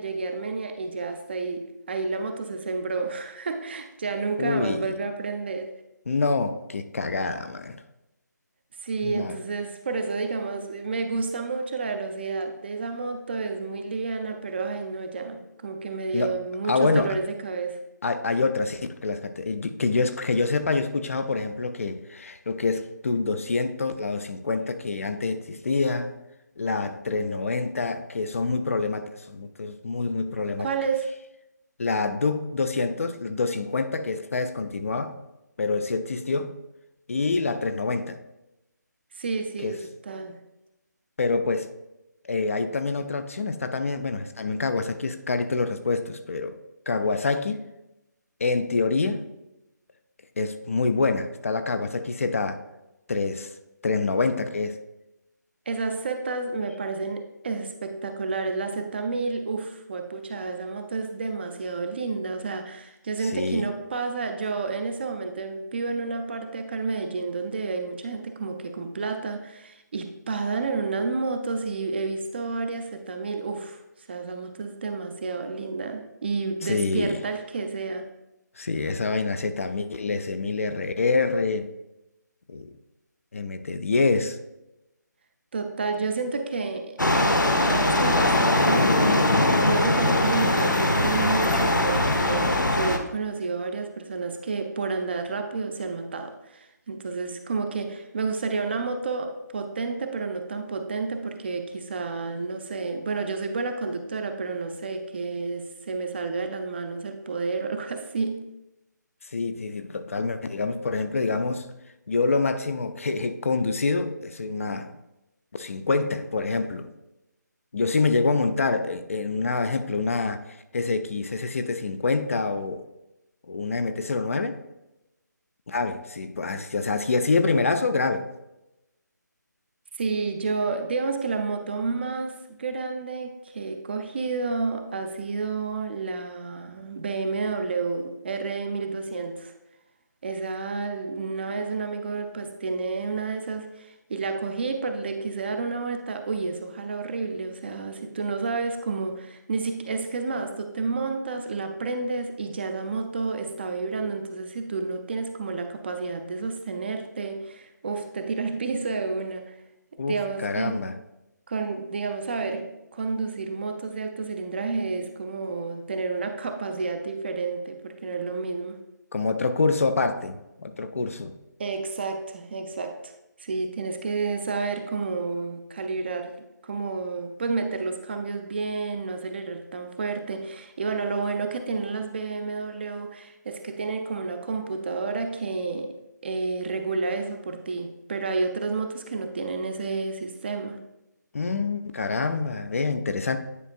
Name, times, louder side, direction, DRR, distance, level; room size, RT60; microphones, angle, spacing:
voice 1, 0.0-5.7 8.8-17.8 30.6-31.1 39.1-40.4 55.7-73.8 74.1-78.1 85.5-108.4 129.9-139.5 140.2-159.6 160.1-160.8 161.5-168.8 171.6-173.1 173.4-185.9 186.2-190.8, right 4 dB, 35° right, 6 dB, 0.5 m, -30 dB
voice 2, 4.4-4.9 6.1-7.8 9.0-9.4 16.1-16.4 16.7-17.2 18.0-26.1 26.6-30.7 31.8-35.1 35.6-36.5 37.1-38.2 39.6-39.8 41.2-41.7 42.2-46.6 46.9-47.6 48.4-49.2 50.4-52.6 53.1-53.5 53.8-54.8 63.3-63.7 76.7-77.2 78.6-81.7 82.5-82.7 83.3-84.4 109.3-111.7 112.1-114.9 115.6-116.9 117.7-120.4 120.7-122.9 123.5-124.6 125.7-128.3 160.0-160.9 169.1-171.4 191.3-193.4, left 3 dB, 45° left, 9 dB, 0.5 m, -26 dB
sound 1, 87.0-93.0, left 1 dB, 85° left, 0.8 m, -21 dB
9.9 x 5.0 x 2.4 m, 0.94 s
figure-of-eight pair, 150°, 10 cm